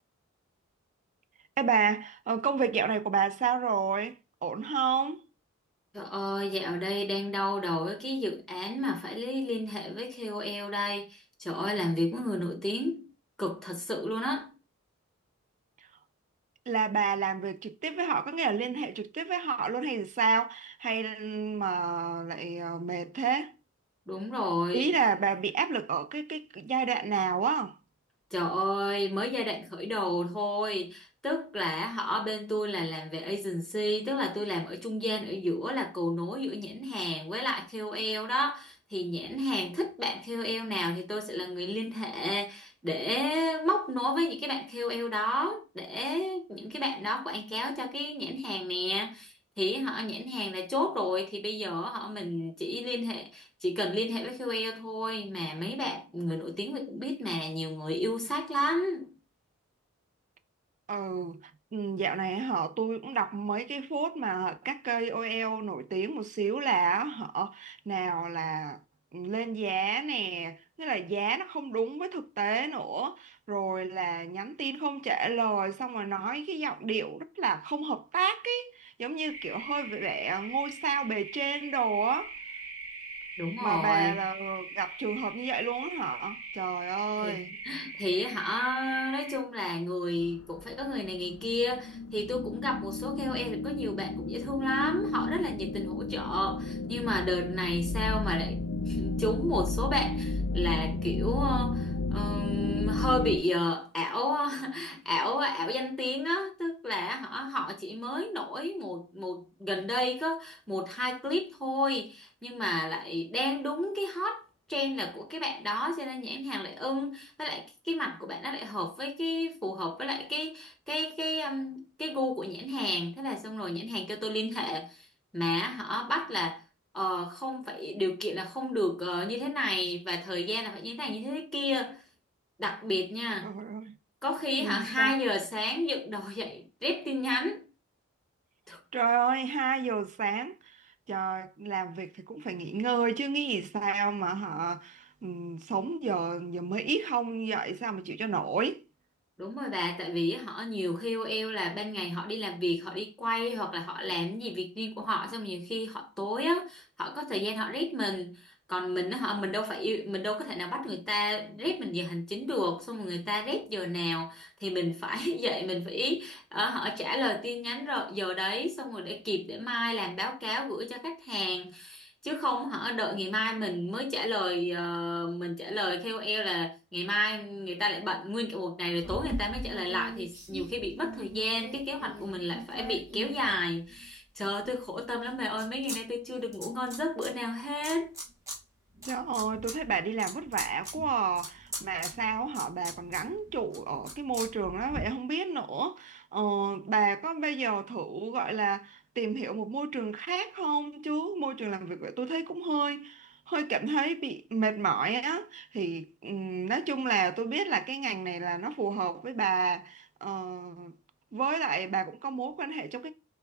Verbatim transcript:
Ê bà, ờ, công việc dạo này của bà sao rồi? Ổn không? Trời ơi, dạo đây đang đau đầu với cái dự án mà phải lý- liên hệ với ca o lờ đây. Trời ơi, làm việc với người nổi tiếng cực thật sự luôn á. Là bà làm việc trực tiếp với họ, có nghĩa là liên hệ trực tiếp với họ luôn hay là sao? Hay mà lại ờ, mệt thế? Đúng Ý rồi. là bà bị áp lực ở cái cái, cái giai đoạn nào á? Trời ơi, mới giai đoạn khởi đầu thôi. Tức là họ bên tôi là làm về agency, tức là tôi làm ở trung gian ở giữa, là cầu nối giữa nhãn hàng với lại ca o lờ đó. Thì nhãn hàng thích bạn ca o lờ nào thì tôi sẽ là người liên hệ để móc nối với những cái bạn ca o lờ đó, để những cái bạn đó quảng cáo cho cái nhãn hàng nè. Thì họ nhãn hàng là chốt rồi thì bây giờ họ mình chỉ liên hệ chỉ cần liên hệ với ca o lờ thôi, mà mấy bạn người nổi tiếng thì cũng biết mà nhiều người yêu sách lắm. Ừ, ừ, dạo này họ tôi cũng đọc mấy cái phốt mà các ca o lờ nổi tiếng một xíu là họ nào là lên giá nè, nghĩa là giá nó không đúng với thực tế nữa, rồi là nhắn tin không trả lời, xong rồi nói cái giọng điệu rất là không hợp tác ấy, giống như kiểu hơi vẻ ngôi sao bề trên đồ á. Đúng Mà bà rồi. là gặp trường hợp như vậy luôn á hả? Trời thì ơi. thì họ nói chung là người cũng phải có người này người kia. Thì tôi cũng gặp một số ca o lờ thì có nhiều bạn cũng dễ thương lắm, họ rất là nhiệt tình hỗ trợ. Nhưng mà đợt này sao mà lại trúng một số bạn là kiểu ờ, ừm, hơi bị ờ, ảo ảo ảo danh tiếng á. Tức là họ họ chỉ mới nổi một một gần đây có một hai clip thôi, nhưng mà lại đang đúng cái hot trend là của cái bạn đó, cho nên nhãn hàng lại ưng. Với lại cái, cái mặt của bạn nó lại hợp với cái phù hợp với lại cái cái cái um, cái gu của nhãn hàng. Thế là xong rồi nhãn hàng cho tôi liên hệ, mà họ bắt là ờ, không phải, điều kiện là không được ờ, như thế này, và thời gian là phải như thế này như thế kia. Đặc biệt nha, Trời ơi. có khi Ừ, hả hai sao? giờ sáng dựng đầu dậy rep tin nhắn. Trời ơi, hai giờ sáng. Trời, làm việc thì cũng phải nghỉ ngơi chứ, nghĩ gì sao mà họ ừm, sống giờ giờ mới ít không vậy sao mà chịu cho nổi. Đúng rồi bà, tại vì họ nhiều ca o lờ là ban ngày họ đi làm việc, họ đi quay hoặc là họ làm cái gì việc riêng của họ, xong nhiều khi họ tối á, họ có thời gian họ rep mình. Còn mình á, họ mình đâu phải yêu, mình đâu có thể nào bắt người ta rep mình giờ hành chính được, xong rồi người ta rep giờ nào thì mình phải dậy, mình phải ờ, họ trả lời tin nhắn rồi giờ đấy, xong rồi để kịp để mai làm báo cáo gửi cho khách hàng. Chứ không hả đợi ngày mai mình mới trả lời, ờ, mình trả lời ca o lờ là ngày mai người ta lại bận nguyên cả một ngày, rồi tối người ta mới trả lời lại, thì nhiều khi bị mất thời gian, cái kế hoạch của mình lại phải bị kéo dài. Trời ơi, tôi khổ tâm lắm mẹ ơi, mấy ngày nay tôi chưa được ngủ ngon giấc bữa nào hết. Trời ơi, tôi thấy bà đi làm vất vả quá à. Mà sao họ bà còn gắng trụ ở cái môi trường đó vậy không biết nữa. Ờ, bà có bây giờ thử gọi là tìm hiểu một môi trường khác không chứ? Môi trường làm việc vậy tôi thấy cũng hơi hơi cảm thấy bị mệt mỏi á. Thì ừm, nói chung là tôi biết là cái ngành này là nó phù hợp với bà. Ờ, với lại bà cũng có mối quan hệ trong cái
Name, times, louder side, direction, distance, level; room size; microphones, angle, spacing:
voice 1, 1.6-4.2 4.4-5.2 16.7-23.5 24.7-27.8 60.9-61.4 61.7-68.8 69.1-82.3 83.6-87.5 133.4-133.9 134.6-135.2 138.9-140.6 141.1-148.8 189.0-210.9 211.3-213.1, right 6 dB, 35° right, 0.3 m, -30 dB
voice 2, 5.9-13.1 13.4-14.5 24.1-24.9 28.3-59.1 83.4-84.2 87.2-114.4 114.7-125.0 125.3-126.6 126.9-132.0 132.6-133.5 134.2-137.7 138.7-138.8 149.4-188.1, left 1 dB, ahead, 0.9 m, -32 dB
sound 1, 79.3-89.4, right 3 dB, 70° right, 1.9 m, -42 dB
sound 2, 90.2-103.4, left 3 dB, 75° left, 0.3 m, -32 dB
sound 3, 179.0-184.1 184.6-186.0 186.2-187.3 187.8-188.6 188.9-195.0, right 1 dB, 15° right, 1.3 m, -41 dB
4.2 x 3.3 x 3.5 m
head